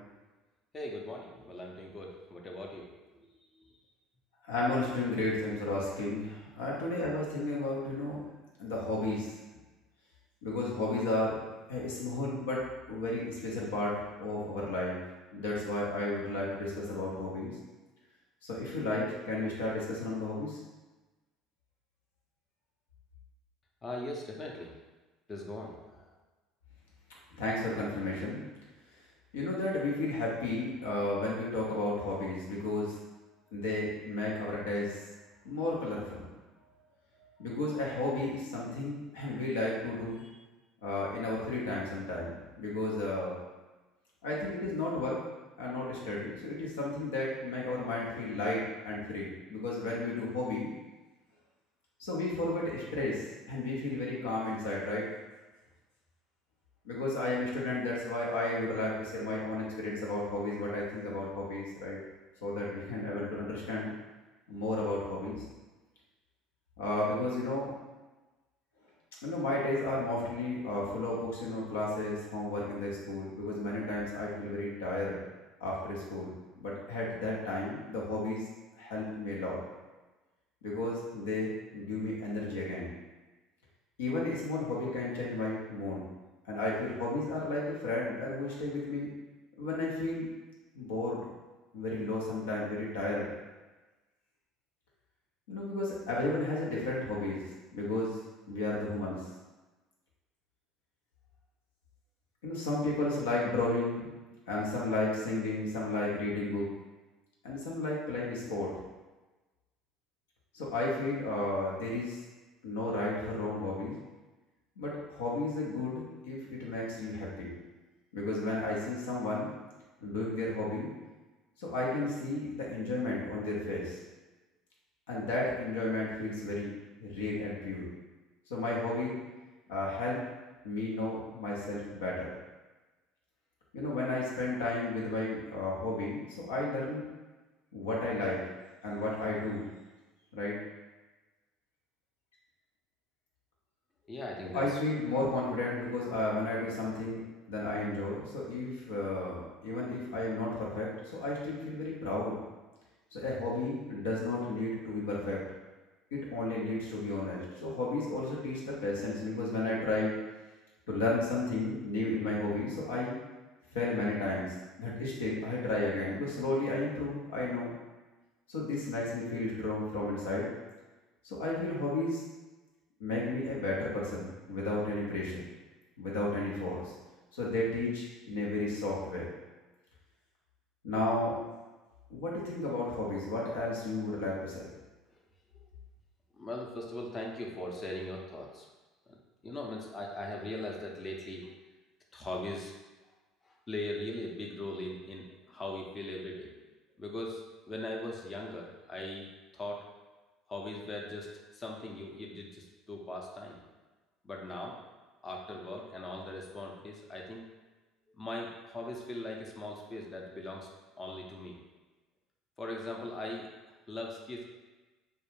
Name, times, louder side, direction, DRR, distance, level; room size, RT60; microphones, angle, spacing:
voice 1, 0.7-2.9 3.2-3.3 3.5-3.7 23.8-24.8 25.3-26.1 144.0-144.8 186.4-188.7 189.1-189.2 189.4-191.5 192.1-192.8 193.4-196.5 197.0-199.3 199.5-199.9 200.5-203.6 204.2-204.8 205.2-207.4 208.1-210.7 211.0-211.6 212.6-213.5 213.9-214.4, left 1 dB, 30° left, 0 dB, 0.5 m, -40 dB
voice 2, 4.4-8.2 8.6-9.3 10.4-11.4 11.7-15.0 15.3-17.6 18.4-20.6 27.3-28.5 29.3-33.0 33.5-35.0 35.4-36.3 37.2-40.3 40.8-43.4 44.2-45.2 45.6-50.7 52.0-55.1 56.8-62.0 62.4-63.9 64.5-65.4 66.8-67.7 69.2-75.2 75.6-78.4 78.8-79.6 80.6-82.9 84.0-86.0 86.5-89.1 89.6-90.3 90.7-91.3 91.7-93.3 95.5-97.4 97.7-98.2 98.5-99.3 102.4-104.1 104.5-106.7 107.4-108.7 110.5-112.2 112.6-114.0 114.8-117.5 118.1-119.5 120.0-120.9 121.6-124.0 125.1-126.7 127.0-127.8 128.5-129.2 129.7-130.3 130.6-132.3 133.7-137.0 137.7-138.5 138.8-139.6 140.3-140.6 144.5-147.2 147.5-152.4 153.1-155.4 156.1-160.2 160.9-163.2 163.7-167.7 168.5-170.5 171.2-172.2 173.0-175.4 176.0-176.8 177.3-179.3 180.8-181.4 182.1-184.7, left 2 dB, 85° left, -4 dB, 0.5 m, -33 dB
2.3 x 2.1 x 3.1 m, 1.2 s
hypercardioid pair, 70°, 0 cm